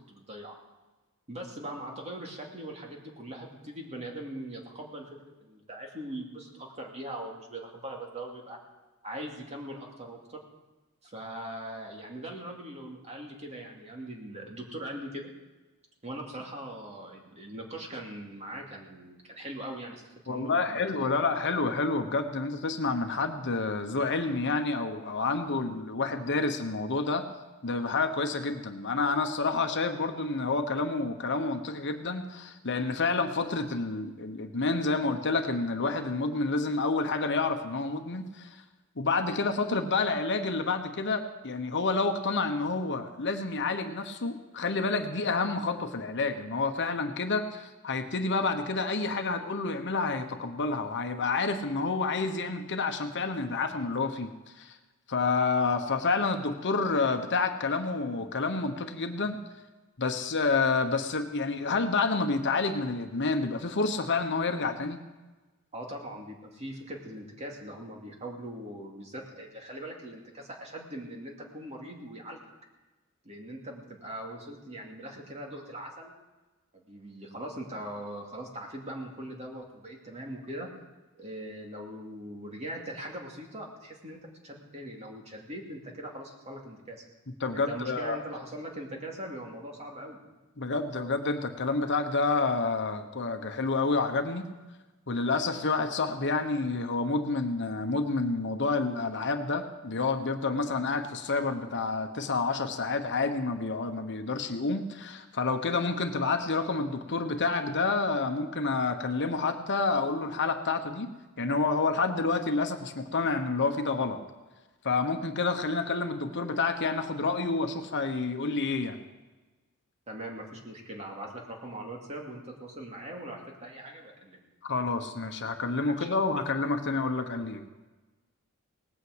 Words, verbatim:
كنت بتضيعها. بس بقى مع التغير الشكلي والحاجات دي كلها بيبتدي البني ادم يتقبل فكره التعافي ويتبسط اكتر بيها، او مش بيتقبلها بس ده هو بيبقى عايز يكمل اكتر واكتر. فيعني ده الراجل اللي قال لي كده، يعني قال لي الدكتور قال لي كده، وانا بصراحه النقاش كان معاه كان كان حلو قوي يعني. والله حلو، لا لا حلو حلو بجد ان انت تسمع من حد ذو علم يعني، او او عنده واحد دارس الموضوع ده، ده بيبقى حاجه كويسه جدا. انا انا الصراحه شايف برضو ان هو كلامه كلامه منطقي جدا، لان فعلا فتره الادمان زي ما قلت لك ان الواحد المدمن لازم اول حاجه يعرف ان هو مدمن، وبعد كده فتره بقى العلاج اللي بعد كده. يعني هو لو اقتنع ان هو لازم يعالج نفسه، خلي بالك دي اهم خطوه في العلاج، ان هو فعلا كده هيبتدي بقى بعد كده اي حاجه هتقول له يعملها هيتقبلها، وهيبقى عارف ان هو عايز يعمل كده عشان فعلا يتعافى من اللي هو فيه. ف... ففعلا الدكتور بتاعك كلامه كلام منطقي جدا. بس بس يعني هل بعد ما بيتعالج من الادمان بيبقى في فرصه فعلا ان هو يرجع تاني؟ اه طبعا بيبقى في فكره الانتكاس اللي هم بيحاولوا بالذات. خلي بالك الانتكاسه اشد من ان انت تكون مريض ويعالجك، لان انت بتبقى وصلت يعني من الاخر كده دقت العسل، خلاص انت خلاص تعافيت بقى من كل دوت وبقيت تمام وكده. إيه لو رجعت لحاجه بسيطه بتحس ان انت بتتشد تاني، لو اتشديت انت كده خلاص حصل لك انتكاسه. انت بجد المشكله انت لو حصل لك انتكاسه بيبقى الموضوع صعب قوي. بجد بجد انت الكلام بتاعك ده حلو قوي وعجبني. وللاسف في واحد صاحبي يعني هو مدمن مدمن موضوع الالعاب ده، بيقعد بيفضل مثلا قاعد في السايبر بتاع تسعة عشر ساعات عادي، ما بيقعد ما بيقدرش يقوم. فلو كده ممكن تبعت لي رقم الدكتور بتاعك ده، ممكن اكلمه حتى اقول له الحاله بتاعته دي. يعني هو هو لحد دلوقتي للاسف مش مقتنع ان اللي هو فيه ده غلط، فممكن كده تخليني اكلم الدكتور بتاعك يعني اخد رايه واشوف هيقول لي ايه يعني. تمام مفيش مشكله، هبعت لك رقمه على الواتساب وانت تواصل معاه، ولو احتجت اي حاجه بكلمك. خلاص ماشي، هكلمه كده وهكلمك تاني اقول لك قال لي ايه.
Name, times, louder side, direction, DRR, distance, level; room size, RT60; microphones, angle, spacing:
voice 1, 0.1-0.6 1.3-5.1 5.4-8.6 9.0-10.4 11.0-15.3 16.0-20.0 20.3-20.8 65.7-72.4 73.2-76.1 76.7-80.7 81.2-87.0 87.5-90.2 120.1-124.4 126.0-126.1, right 1 dB, 30° right, 0 dB, 2.6 m, -41 dB
voice 2, 20.3-27.2 27.6-38.6 39.0-54.3 54.6-54.7 55.1-59.4 60.0-65.0 87.4-88.2 90.6-94.5 95.1-111.1 111.4-114.2 114.8-119.0 124.6-127.6, left 3 dB, 55° left, 6 dB, 1.1 m, -29 dB
18.5 x 8.9 x 8.1 m, 1.2 s
head